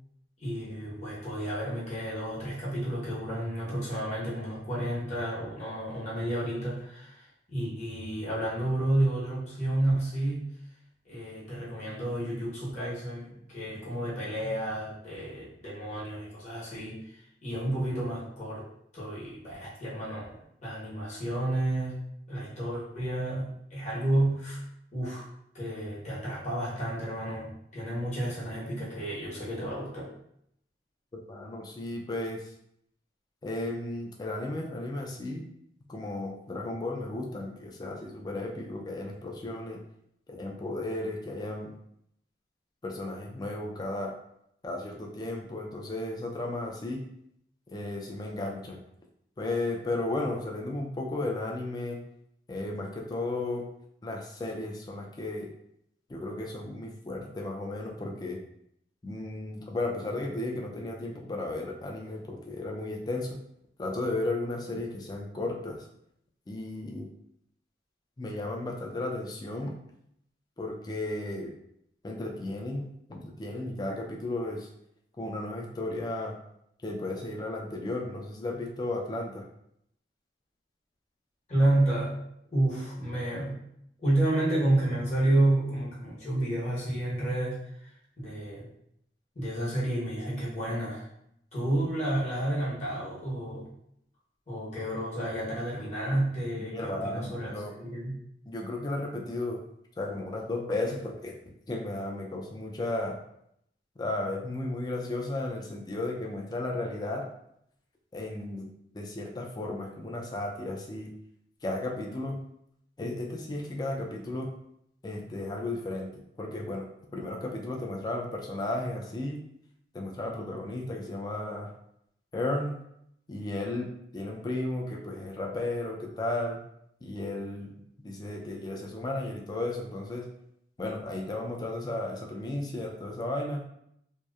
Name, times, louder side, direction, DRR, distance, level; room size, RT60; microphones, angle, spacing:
voice 1, 0.4-10.4 11.1-18.6 18.9-22.0 22.3-24.6 24.9-25.3 25.5-30.1 81.5-82.2 82.5-83.6 84.0-87.9 88.2-88.6 89.3-91.1 91.5-93.7 94.5-97.5 97.8-98.1, right 1 dB, 40° left, -7 dB, 0.9 m, -30 dB
voice 2, 31.1-32.5 33.4-35.4 35.9-39.8 40.3-41.7 42.8-44.1 44.6-47.0 47.7-48.8 49.4-52.0 52.5-53.6 54.0-55.5 56.1-58.4 59.0-63.4 63.8-65.9 66.5-67.1 68.2-69.7 70.6-71.5 72.0-74.7 75.2-76.3 76.8-79.4 96.6-97.7 98.5-99.6 100.0-101.4 101.7-103.2 104.0-107.2 108.1-108.7 108.9-111.1 111.6-112.4 113.0-114.5 115.0-116.1 116.4-116.9 117.1-119.4 119.9-121.7 122.3-122.8 123.3-126.6 127.0-127.7 128.0-130.2 130.8-133.6, left 2 dB, 25° left, 0 dB, 0.3 m, -34 dB
2.7 x 2.0 x 2.3 m, 0.74 s
head